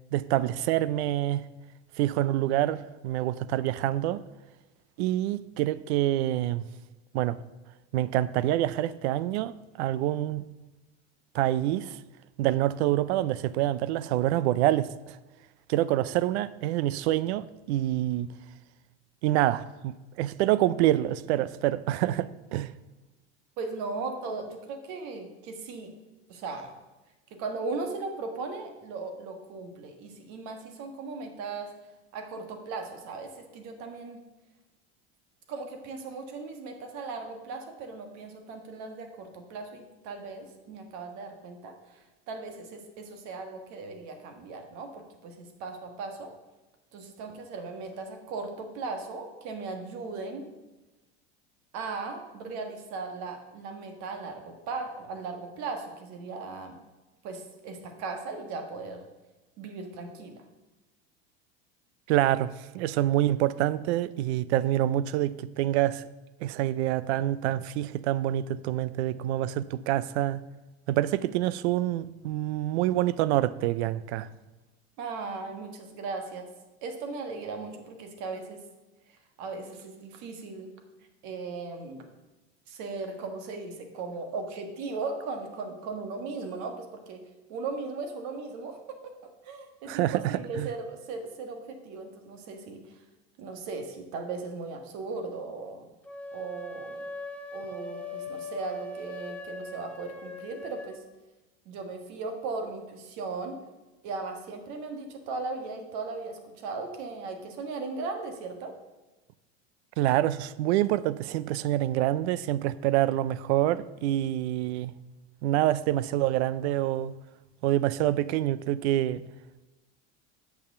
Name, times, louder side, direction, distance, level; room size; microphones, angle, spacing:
voice 1, 0.1-1.4 2.0-4.2 5.0-6.6 7.1-7.4 7.9-10.4 11.3-12.0 12.4-15.2 15.7-18.3 19.2-22.7 62.1-66.1 66.4-70.4 70.9-74.3 89.9-90.7 110.0-114.9 115.4-117.1 117.6-119.2, right 14 dB, 80° right, 0.5 m, -26 dB
voice 2, 23.6-25.9 26.3-26.7 27.3-31.7 32.1-34.2 35.5-46.3 46.9-50.5 51.7-56.8 57.2-59.0 59.6-60.4 75.0-76.5 76.8-78.6 79.1-80.7 81.2-82.1 82.7-87.2 87.5-88.8 89.4-92.8 93.4-95.9 96.3-97.0 97.5-101.0 101.6-103.6 104.0-108.7, right 4 dB, 60° right, 1.5 m, -37 dB
sound 1, 96.0-101.0, left 2 dB, 5° left, 0.8 m, -40 dB
7.0 x 5.5 x 6.6 m
supercardioid pair, 120°, 32 cm